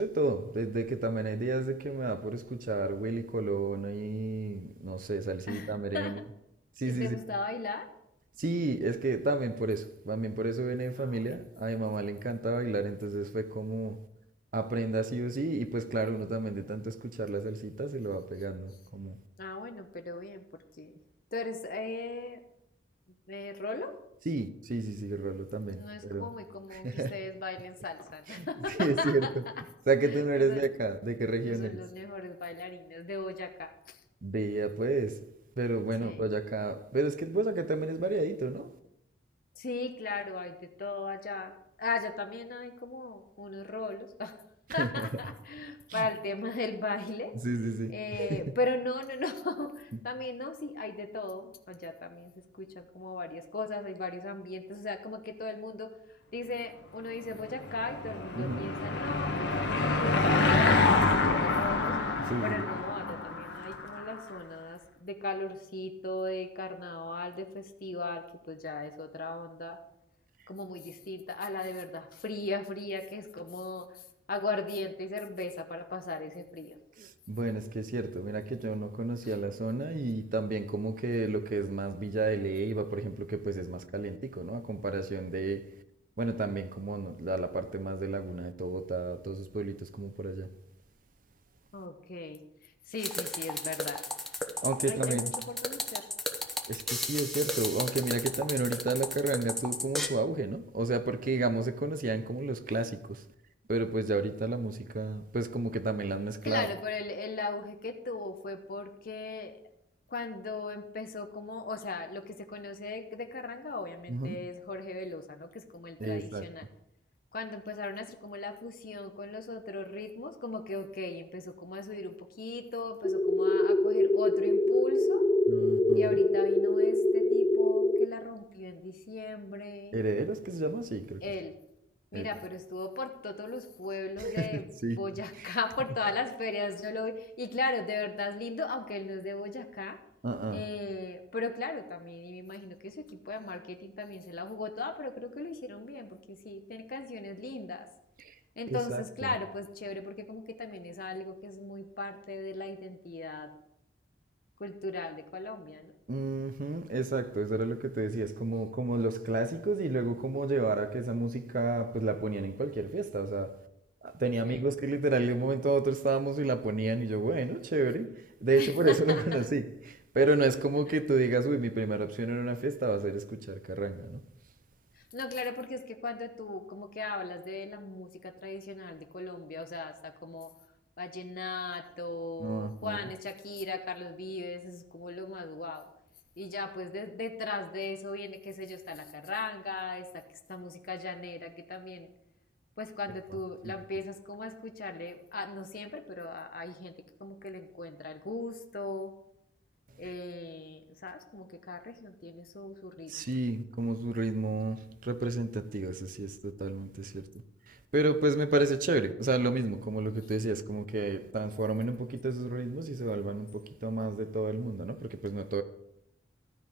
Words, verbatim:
De todo, desde que también hay días de que me da por escuchar Willy Colón y no sé, salsita, merengue. Sí, ¿Y sí, te sí. gusta bailar? Sí, es que también por eso, también por eso viene de familia. A mi mamá le encanta bailar, entonces fue como aprenda sí o sí. Y pues claro, uno también de tanto escuchar la salsita se lo va pegando. Como, Ah, bueno, pero bien, porque tú eres eh, eh, Rolo. sí, sí, sí, sí, Rolo también. No es Pero como muy común que ustedes bailen salsa, ¿no? sí, es cierto. O sea que tú no eres de Esos, acá, ¿de qué esos región son los eres? mejores bailarines de Boyacá. Veía pues, pero bueno, Sí. Boyacá. Pero es que Boyacá también es variadito, ¿no? Sí, claro, hay de todo allá. Allá también hay como unos rolos para el tema del baile. Sí, sí, sí. Eh, pero no, no, no. También no, sí, hay de todo. Allá también se escuchan como varias cosas, hay varios ambientes. O sea, como que todo el mundo dice, uno dice Boyacá y todo el mundo Ujú. piensa, no, Sí, pero sí. no, allá también hay como las zonas de calorcito, de carnaval, de festival, que pues ya es otra onda como muy distinta a la de verdad fría, fría, que es como aguardiente y cerveza para pasar ese frío. Bueno, es que es cierto, mira que yo no conocía la zona y también como que lo que es más Villa de Leyva, por ejemplo, que pues es más calientico, ¿no? A comparación de, bueno, también como no- la, la parte más de Laguna de Tobota, todos esos pueblitos como por allá. Ok, sí, sí, sí, es verdad. Aunque Hay, hay también, mucho por conocer. es que sí es cierto, aunque mira que también ahorita la carranga tuvo como su auge, ¿no? O sea, porque digamos se conocían como los clásicos, pero pues ya ahorita la música, pues como que también la han Claro, mezclado. pero el, el auge que tuvo fue porque cuando empezó como, o sea, lo que se conoce de, de Carranga Ujú. obviamente es Jorge Velosa, ¿no? Que es como el Exacto. tradicional. Cuando empezaron a hacer como la fusión con los otros ritmos, como que, ok, empezó como a subir un poquito, empezó como a, a coger otro impulso y Ujú. ahorita vino este tipo que la rompió en diciembre. ¿Herederos que se llama? Sí, creo que sí. Él, mira, Epa. pero estuvo por todos los pueblos de Sí. Boyacá, por todas las ferias, yo lo vi. Y claro, de verdad es lindo, aunque él no es de Boyacá. Ah, ah. Eh, pero claro, también, y me imagino que su equipo de marketing también se la jugó toda, pero creo que lo hicieron bien, porque sí, tiene canciones lindas. Entonces, Exacto. claro, pues chévere, porque como que también es algo que es muy parte de la identidad cultural de Colombia, ¿no? Ujú, exacto, eso era lo que te decía, es como, como los clásicos y luego como llevar a que esa música pues la ponían en cualquier fiesta, o sea, tenía Sí. amigos que literal de un momento a otro estábamos y la ponían y yo, bueno, chévere, de hecho por eso lo conocí, pero no es como que tú digas, uy, mi primera opción en una fiesta va a ser escuchar carranga, ¿no? No, claro, porque es que cuando tú como que hablas de la música tradicional de Colombia, o sea, hasta como vallenato, Ajá, Juanes, Shakira, Carlos Vives, eso es como lo más guau. Y ya pues de- detrás de eso viene, qué sé yo, está la carranga, está esta música llanera que también, pues cuando epa, tú la sí. empiezas como a escucharle, ah, no siempre, pero a- hay gente que como que le encuentra el gusto, eh, ¿sabes? Como que cada región tiene su, su ritmo. Sí, como su ritmo representativo, eso sí es totalmente cierto. Pero pues me parece chévere, o sea, lo mismo, como lo que tú decías, como que transformen un poquito esos ritmos y se vuelvan un poquito más de todo el mundo, ¿no? Porque pues no todo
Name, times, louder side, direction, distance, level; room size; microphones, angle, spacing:
voice 1, 0.0-2.4 2.7-6.1 6.8-7.1 8.4-14.0 14.5-16.9 17.2-19.1 24.3-25.8 26.1-26.3 26.8-27.1 28.4-28.5 28.8-29.2 29.9-31.8 34.2-35.1 35.6-38.7 44.8-44.9 47.4-47.9 48.2-48.4 58.4-58.7 62.3-62.6 77.3-85.6 86.2-90.5 94.6-95.3 96.7-96.8 97.1-102.9 103.7-106.7 114.1-114.4 116.0-116.4 125.5-126.1 129.9-131.2 132.1-132.3 134.2-134.5 134.8-135.0 140.2-140.6 148.9-149.0 156.1-163.5 164.2-168.1 168.4-169.6 170.2-174.2 182.4-183.0 203.1-204.8 205.1-207.1 207.9-215.0 215.2-215.6, right 2 dB, 50° right, 0.7 m, -31 dB
voice 2, 5.5-6.2 6.9-7.9 10.9-11.3 19.4-20.4 20.8-20.9 21.3-22.4 23.3-24.0 25.7-29.3 30.0-30.7 31.4-34.0 36.0-36.3 39.6-44.3 44.7-47.3 47.9-52.3 52.6-55.9 56.3-69.8 70.5-73.9 74.3-76.8 79.2-79.4 91.7-92.4 92.9-94.0 94.8-96.1 106.4-109.5 110.1-116.7 117.3-125.2 125.9-130.0 131.2-131.6 132.1-140.0 140.5-147.9 148.6-153.5 154.6-155.9 164.4-164.7 168.5-169.5 170.9-171.0 175.1-180.5 181.0-185.8 186.4-190.2 190.5-192.1 192.8-196.9 197.2-199.1 200.0-203.2, left 3 dB, 55° left, 0.9 m, -37 dB
Car passing by / Engine, 57.4-64.2, left 3 dB, 75° left, 1.4 m, -27 dB
sound 1, 93.0-100.1, left 1 dB, ahead, 0.9 m, -34 dB
sound 2, 123.0-128.1, left 1 dB, 15° left, 0.3 m, -25 dB
13.0 x 5.4 x 7.7 m
head